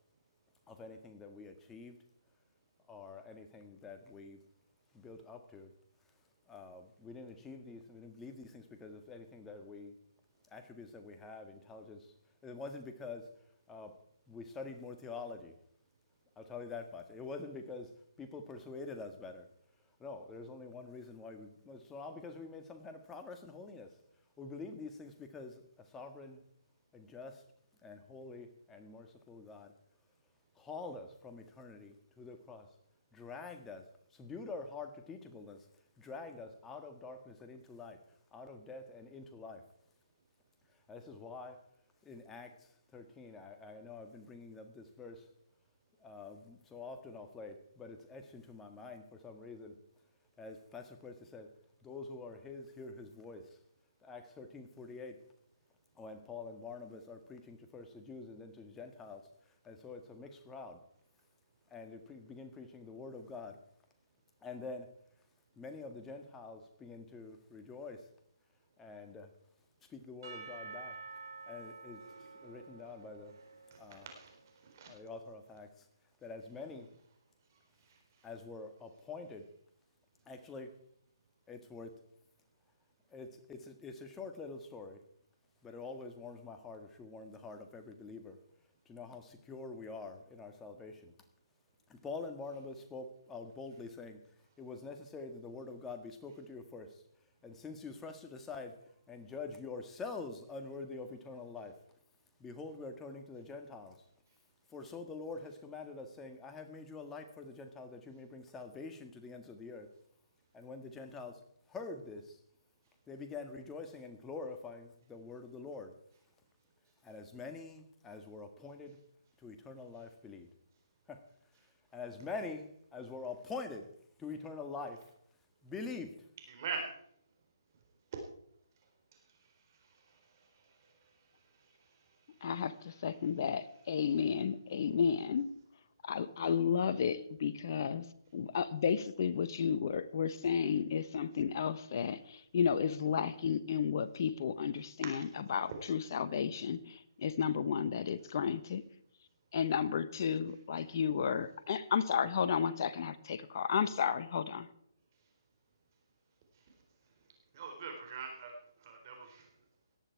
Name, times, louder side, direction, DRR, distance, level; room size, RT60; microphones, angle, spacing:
voice 1, 0.7-2.0 2.9-4.4 4.9-5.7 6.5-9.9 10.5-12.1 12.4-13.3 13.7-13.9 14.3-15.5 16.4-17.9 18.2-19.4 20.0-23.9 24.4-25.6 25.9-26.4 26.9-27.4 27.8-29.7 30.6-32.7 33.1-33.8 34.1-35.6 36.0-38.0 38.3-39.6 40.9-41.6 42.0-42.7 42.9-45.2 46.0-49.7 50.4-51.5 51.8-53.4 54.0-55.2 56.0-59.3 59.6-60.8 61.7-63.6 64.4-64.9 65.6-68.0 68.8-69.3 69.9-71.0 71.5-72.0 72.4-73.3 73.8-74.1 74.9-75.7 76.2-76.9 78.2-79.4 80.3-80.7 81.5-81.9 83.1-85.0 85.6-88.4 88.8-91.1 91.9-94.2 94.6-97.0 97.4-98.8 99.1-101.8 102.4-104.0 104.7-109.9 110.5-111.4 111.7-112.4 113.1-115.9 117.0-119.0 119.4-120.5 121.1-121.2 121.9-123.9 124.2-125.0 125.6-126.2, left 4 dB, 10° left, 6 dB, 1.7 m, -46 dB
Percussion / Church bell, 70.2-74.4, right 4 dB, 60° right, 6.7 m, -49 dB
voice 2, 126.5-126.8 157.5-158.5 158.9-159.4, right 5 dB, 40° right, 2 dB, 4.0 m, -41 dB
voice 3, 132.4-135.5 136.0-138.0 138.3-148.8 149.5-154.7, left 7 dB, 50° left, 13 dB, 1.2 m, -32 dB
18.0 x 12.0 x 4.7 m, 0.67 s
hypercardioid pair, 150°, 2 cm